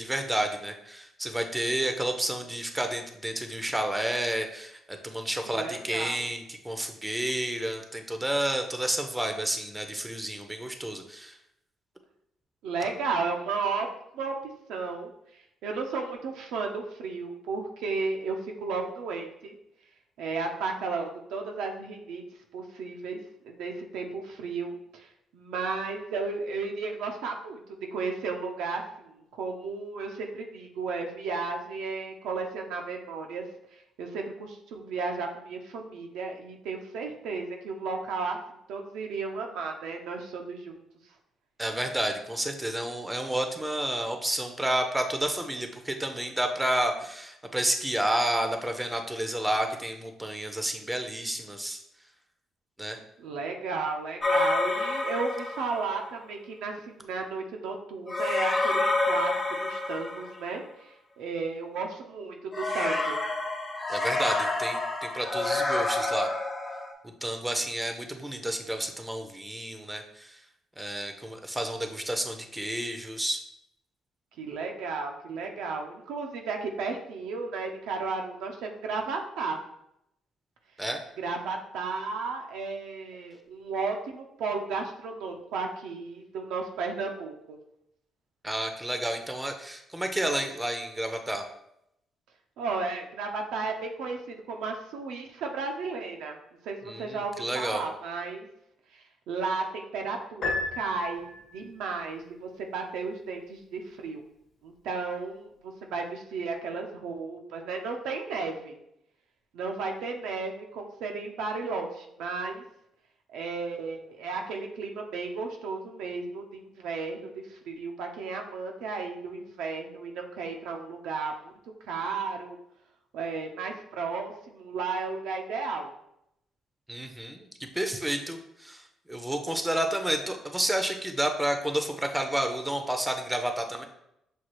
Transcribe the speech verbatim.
de verdade, né? Você vai ter aquela opção de ficar dentro, dentro de um chalé, é, tomando chocolate Legal. quente, com a fogueira, tem toda, toda essa vibe, assim, né? De friozinho, bem gostoso. Legal, é uma ótima opção. Eu não sou muito fã do frio, porque eu fico logo doente. É, ataca logo todas as rinites possíveis nesse tempo frio. Mas eu, eu iria gostar muito de conhecer um lugar assim. Como eu sempre digo, é viagem é colecionar memórias. Eu sempre costumo viajar com minha família e tenho certeza que um local assim todos iriam amar, né? Nós todos juntos. É verdade, com certeza. É, um, é uma ótima opção para para toda a família, porque também dá para dá para esquiar, dá para ver a natureza lá, que tem montanhas assim belíssimas, né? Legal, legal. E eu ouvi falar também que na, ci- na noite noturna é aquele clássico dos tangos, né? É, eu gosto muito do tango. É verdade, tem, tem para todos os gostos lá. O tango, assim, é muito bonito, assim, para você tomar um vinho, né? É, com- fazer uma degustação de queijos. Que legal, que legal. Inclusive aqui pertinho, né, de Caruaru, nós temos Gravatá. É? Gravatá é um ótimo polo gastronômico aqui do nosso Pernambuco. Ah, que legal. Então, é- como é que é lá em, lá em Gravatá? Ó, é, Gravatá é bem conhecido como a Suíça brasileira. Não sei se você já Hum, que ouviu legal. falar, mas lá a temperatura cai demais de você bater os dentes de frio. Então, você vai vestir aquelas roupas, né? Não tem neve. Não vai ter neve como seria em Bariloche, mas é, é aquele clima bem gostoso mesmo, de inverno, de frio, para quem é amante aí do inverno e não quer ir para um lugar muito caro, é, mais próximo, lá é o lugar ideal. Uhum, que perfeito. Eu vou considerar também. Então, você acha que dá pra, quando eu for pra Caruaru, dar uma passada em Gravatá também?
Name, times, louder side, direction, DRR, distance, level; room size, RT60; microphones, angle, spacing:
voice 1, 0.0-11.4 41.6-51.8 52.8-53.0 63.9-66.3 67.2-70.4 70.8-73.4 80.8-81.0 88.4-91.4 96.8-97.8 126.9-133.8, right 1 dB, 10° right, 5 dB, 0.6 m, -30 dB
voice 2, 5.5-6.3 12.6-13.9 14.1-14.4 14.7-15.1 15.6-19.5 20.2-22.2 22.5-25.1 25.3-27.6 27.9-33.4 34.0-38.4 38.7-40.8 53.2-59.3 59.6-60.6 61.2-63.2 74.4-79.6 81.2-87.6 92.6-96.4 96.6-98.5 99.3-104.2 104.6-108.8 109.5-112.6 113.3-121.5 121.9-122.6 123.1-125.9, right 4 dB, 90° right, 2 dB, 0.6 m, -34 dB
sound 1, 54.2-56.0 58.1-60.6 62.5-66.9, left 2 dB, 25° left, 0.9 m, -28 dB
Piano, 100.4-101.7, left 3 dB, 75° left, 1.1 m, -32 dB
6.2 x 2.4 x 3.0 m, 0.79 s
cardioid pair, 90°, 0 cm